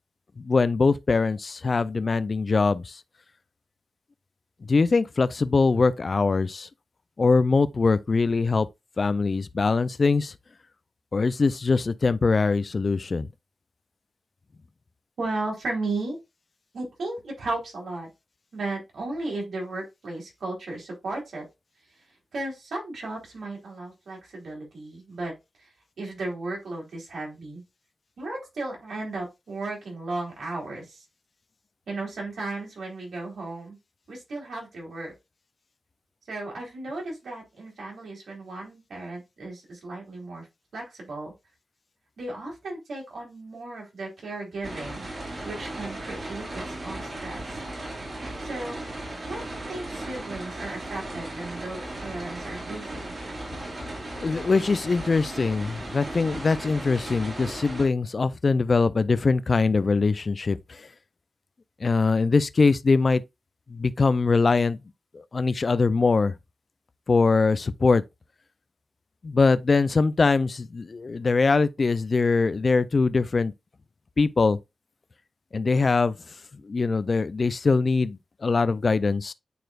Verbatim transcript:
when both parents have demanding jobs, do you think flexible work hours or remote work really help families balance things? Or is this just a temporary solution? Well, for me, I think it helps a lot, but only if the workplace culture supports it. Because some jobs might allow flexibility, but if the workload is heavy, you might still end up working long hours. You know, sometimes when we go home, we still have to work. So I've noticed that in families when one parent is slightly more flexible, they often take on more of the caregiving, which can create its own stress. So, how do you think siblings are affected when both parents are busy? Th- Which is interesting. That thing that's interesting because siblings often develop a different kind of relationship. Uh, in this case, they might become reliant on each other more for support. But then sometimes th- the reality is they're they're two different people, and they have, you know, they they still need a lot of guidance.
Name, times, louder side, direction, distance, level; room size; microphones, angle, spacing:
voice 1, 0.4-2.9 4.7-6.7 7.2-8.7 9.0-10.3 11.1-13.3 54.2-60.6 61.8-63.2 63.7-64.8 65.1-66.3 67.1-68.0 69.2-73.5 74.2-74.6 75.5-76.2 76.6-79.3, left 4 dB, 50° left, 0.4 m, -22 dB
voice 2, 15.2-16.2 16.7-18.1 18.5-21.4 22.3-25.3 25.6-27.6 28.2-31.0 31.9-33.8 34.1-35.1 36.3-40.5 40.7-41.3 42.2-45.1 45.4-47.6 48.4-48.8 49.3-49.4 49.7-53.1, right 2 dB, 90° right, 3.4 m, -35 dB
sound 1, 44.6-57.9, right 1 dB, 50° right, 3.4 m, -36 dB
9.2 x 4.2 x 2.4 m
wide cardioid pair, 85°, 0 cm